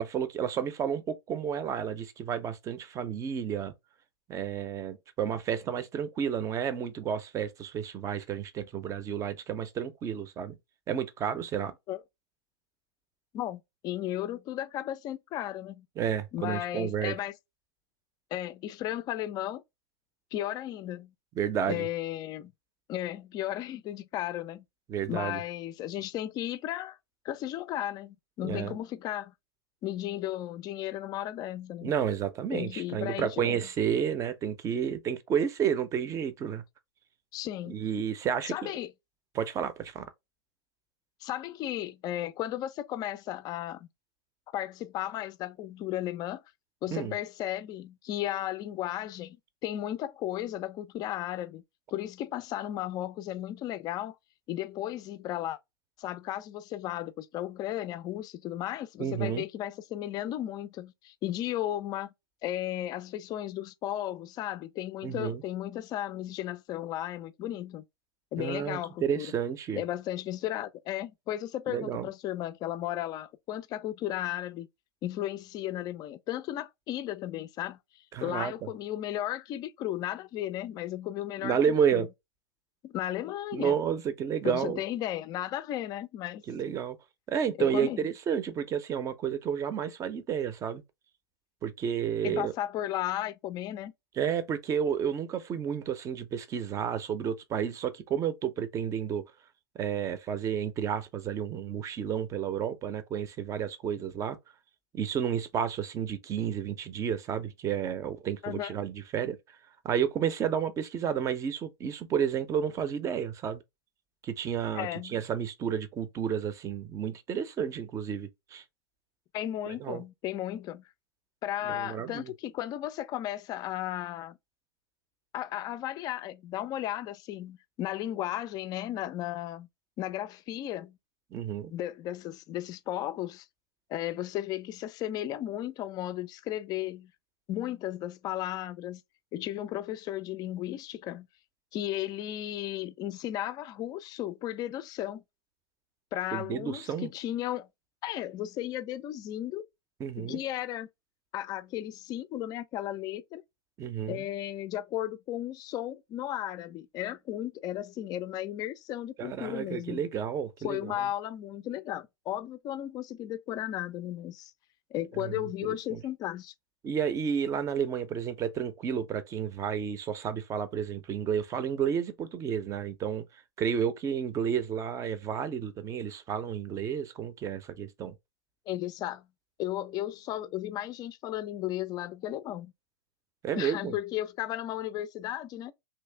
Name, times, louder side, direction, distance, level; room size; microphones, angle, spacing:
voice 1, 0.0-3.7 4.3-10.6 10.9-11.7 16.0-17.1 21.4-21.9 24.9-25.4 28.4-28.7 31.8-36.6 37.7-38.7 39.3-40.1 46.9-47.1 59.0-59.4 65.0-65.4 68.4-69.8 71.7-72.1 78.1-78.5 81.4-82.1 83.5-84.8 86.5-87.0 87.3-90.8 91.6-92.5 94.2-99.2 99.7-104.4 104.9-109.6 109.8-113.6 114.2-118.6 119.8-120.0 121.6-122.3 131.3-131.7 146.3-147.1 150.0-150.4 153.8-154.2 159.2-161.0 165.1-166.0 166.8-173.2 173.6-178.1 183.4-184.0, right 8 dB, 25° right, 0.6 m, -31 dB
voice 2, 13.3-15.9 16.3-17.3 18.3-19.6 20.3-21.1 21.7-22.5 22.9-24.6 25.1-27.0 27.2-29.3 29.8-31.9 32.5-33.7 37.3-37.8 38.5-38.9 41.2-43.9 44.5-46.4 46.8-49.4 49.6-51.6 51.9-54.2 54.5-55.6 56.0-62.1 62.4-67.8 68.3-69.3 69.8-74.7 75.0-77.8 78.2-82.1 82.8-83.7 84.4-86.4 87.6-88.0 92.2-93.9 108.4-108.7 114.7-115.2 119.3-120.8 121.4-124.4 125.3-129.7 130.0-131.0 131.7-133.5 133.9-137.1 137.5-139.0 139.3-141.3 141.7-145.2 146.1-147.7 148.0-149.6 150.2-150.9 151.3-153.4 154.1-160.0 160.6-164.5 164.9-166.5 178.7-179.3 179.6-182.7 183.6-185.7, left 13 dB, 30° left, 0.4 m, -35 dB
3.1 x 2.8 x 3.3 m
hypercardioid pair, 120°, 13 cm